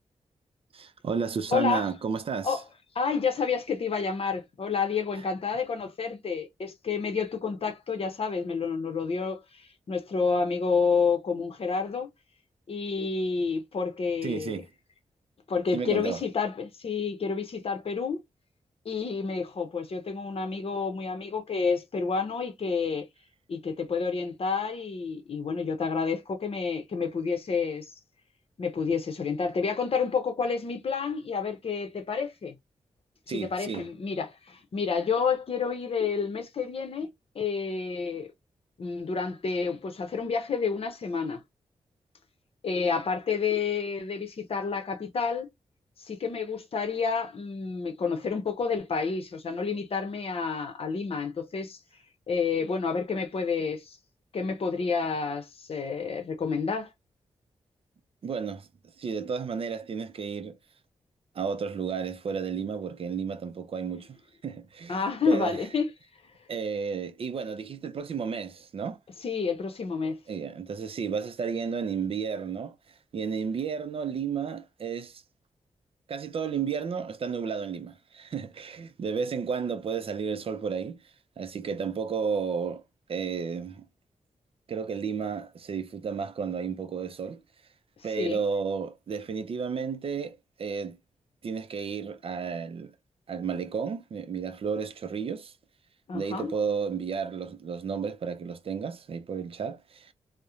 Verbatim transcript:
Hola Susana, Hola. ¿cómo estás? Oh, ay, ya sabías que te iba a llamar. Hola, Diego, encantada de conocerte. Es que me dio tu contacto, ya sabes, me lo, nos lo dio nuestro amigo común Gerardo y Sí, porque, sí, sí porque me quiero contó. visitar, sí, quiero visitar Perú y me dijo, pues yo tengo un amigo muy amigo que es peruano y que, y que te puede orientar y, y bueno, yo te agradezco que me, que me pudieses, me pudieses orientar. Te voy a contar un poco cuál es mi plan y a ver qué te parece. Si te Sí, parece, sí. mira, mira, yo quiero ir el mes que viene eh, durante, pues hacer un viaje de una semana. Eh, aparte de, de visitar la capital, sí que me gustaría mm, conocer un poco del país, o sea, no limitarme a, a Lima. Entonces, eh, bueno, a ver qué me puedes, qué me podrías eh, recomendar. Bueno, sí, de todas maneras tienes que ir a otros lugares fuera de Lima porque en Lima tampoco hay mucho. Ah, Pero, vale. eh, y bueno, dijiste el próximo mes, ¿no? Sí, el próximo mes. Eh, Entonces sí, vas a estar yendo en invierno. Y en invierno Lima es, casi todo el invierno está nublado en Lima. De vez en cuando puede salir el sol por ahí. Así que tampoco, eh, creo que Lima se disfruta más cuando hay un poco de sol. Sí, Pero definitivamente eh, tienes que ir al, al malecón, eh, Miraflores Chorrillos. De ahí te ajá, puedo enviar los, los nombres para que los tengas ahí por el chat.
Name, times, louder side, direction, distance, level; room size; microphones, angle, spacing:
voice 1, 0.7-2.6 5.1-5.2 14.2-14.7 15.7-16.2 33.3-33.9 58.2-58.7 59.0-60.6 61.3-64.2 64.4-65.7 66.5-69.0 70.3-72.8 73.1-75.2 76.1-81.0 81.4-82.8 83.1-83.9 84.7-87.4 88.0-91.0 91.4-92.9 93.3-95.5 96.1-100.1, right 6 dB, 55° right, 0.4 m, -32 dB
voice 2, 1.5-1.8 2.4-2.6 2.9-12.1 12.7-14.6 15.5-18.2 18.8-23.1 23.5-27.9 28.6-32.5 33.3-37.1 37.3-38.3 38.8-41.4 42.6-45.5 46.0-51.8 52.3-54.0 54.3-56.9 64.9-65.9 69.2-70.2 88.2-88.4 96.1-96.5, left 5 dB, 55° left, 0.7 m, -29 dB
2.8 x 2.0 x 2.3 m
cardioid pair, 80°, 12 cm